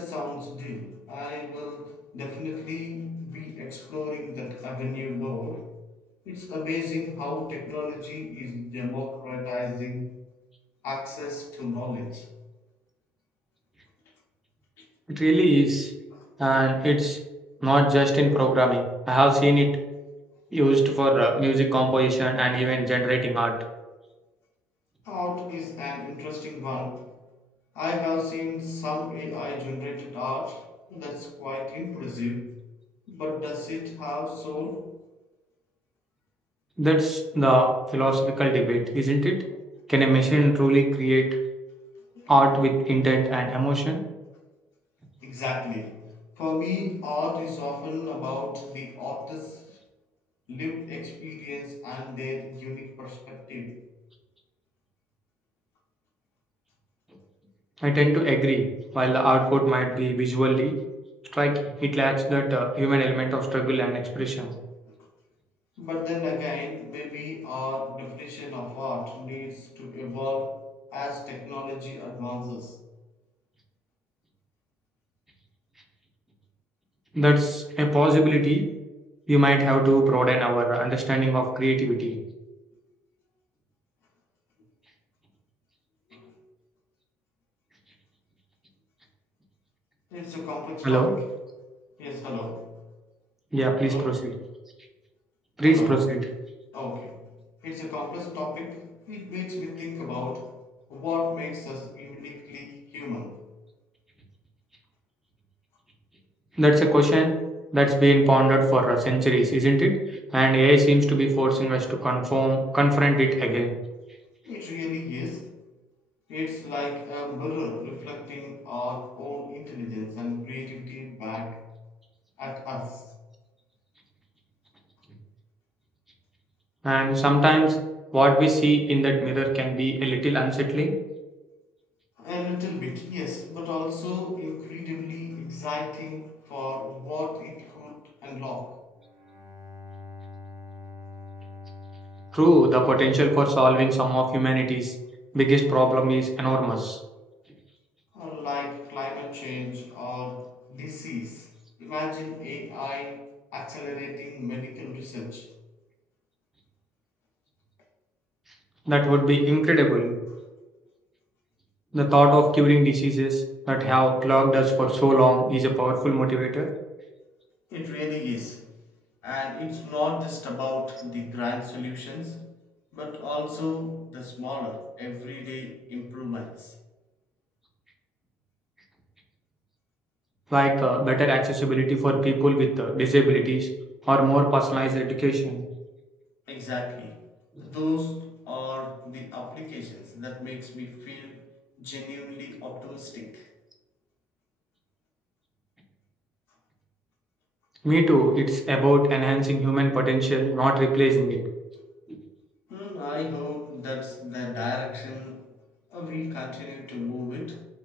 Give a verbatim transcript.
Sounds deep. I will definitely be exploring that avenue more. It's amazing how technology is democratizing access to knowledge. It really is, and it's not just in programming. I have seen it used for uh, music composition and even generating art. Art is an interesting one. I have seen some A I generated art that's quite impressive, but does it have soul? That's the philosophical debate, isn't it? Can a machine truly create art with intent and emotion? Exactly. For me, art is often about the artist's lived experience and their unique perspective. I tend to agree. While the output might be visually striking, it lacks that uh, human element of struggle and expression. But then again, maybe our definition of art needs to evolve as technology advances. That's a possibility. We might have to broaden our understanding of creativity. It's a complex Hello? topic. Yes, hello. Yeah, please Hello. proceed. Please Hello. proceed. Okay. It's a complex topic. It makes me think about what makes us uniquely human. That's a question that's been pondered for uh, centuries, isn't it? And A I seems to be forcing us to conform, confront it again. It really is. It's like a mirror reflecting our own intelligence and creativity back at us. And sometimes what we see in that mirror can be a little unsettling. A little bit, yes, but also incredibly exciting for what it could unlock. True, the potential for solving some of humanity's biggest problem is enormous. Like climate change or disease. Imagine A I accelerating medical research. That would be incredible. The thought of curing diseases that have plagued us for so long is a powerful motivator. It really is. And it's not just about the grand solutions, but also the smaller, everyday improvements. Like uh, better accessibility for people with uh, disabilities or more personalized education. Exactly. Those are the applications that makes me feel genuinely optimistic. Me too, it's about enhancing human potential, not replacing it. Hmm, I hope that's the direction uh, we continue to move it.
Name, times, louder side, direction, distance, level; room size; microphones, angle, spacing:
voice 1, 0.0-5.7 6.3-10.2 10.8-12.3 14.8-14.9 16.1-16.3 25.0-27.2 27.7-32.6 33.1-34.9 42.1-42.3 45.2-49.8 50.5-53.8 64.9-65.0 65.8-70.6 70.9-72.8 86.1-86.3 90.1-91.2 92.0-92.7 93.8-94.2 95.6-96.1 96.7-97.3 97.6-100.6 100.9-103.4 114.5-115.6 116.3-121.6 122.4-123.1 132.2-138.8 148.1-151.5 151.8-155.5 167.7-168.7 169.2-172.5 172.9-176.8 186.5-187.2 187.6-191.4 191.8-193.5 202.7-205.5 205.9-207.6, left 3 dB, 70° left, 0.4 m, -34 dB
voice 2, 15.1-15.9 16.4-17.2 17.6-19.8 20.5-23.5 36.8-39.4 39.9-41.3 42.3-44.0 57.8-58.6 58.9-60.7 61.3-64.5 77.1-78.6 79.3-82.2 90.8-91.1 93.5-94.3 95.6-96.3 106.6-107.3 107.7-113.7 126.8-127.8 128.1-130.9 142.3-144.9 145.3-147.0 158.9-160.2 161.9-166.7 180.5-183.7 184.1-185.6 197.8-201.4 202.1-202.2, right 1 dB, 5° right, 0.4 m, -21 dB
Bowed string instrument, 139.0-144.0, left 3 dB, 75° right, 1.0 m, -45 dB
2.6 x 2.3 x 2.2 m
cardioid pair, 110°, 5 cm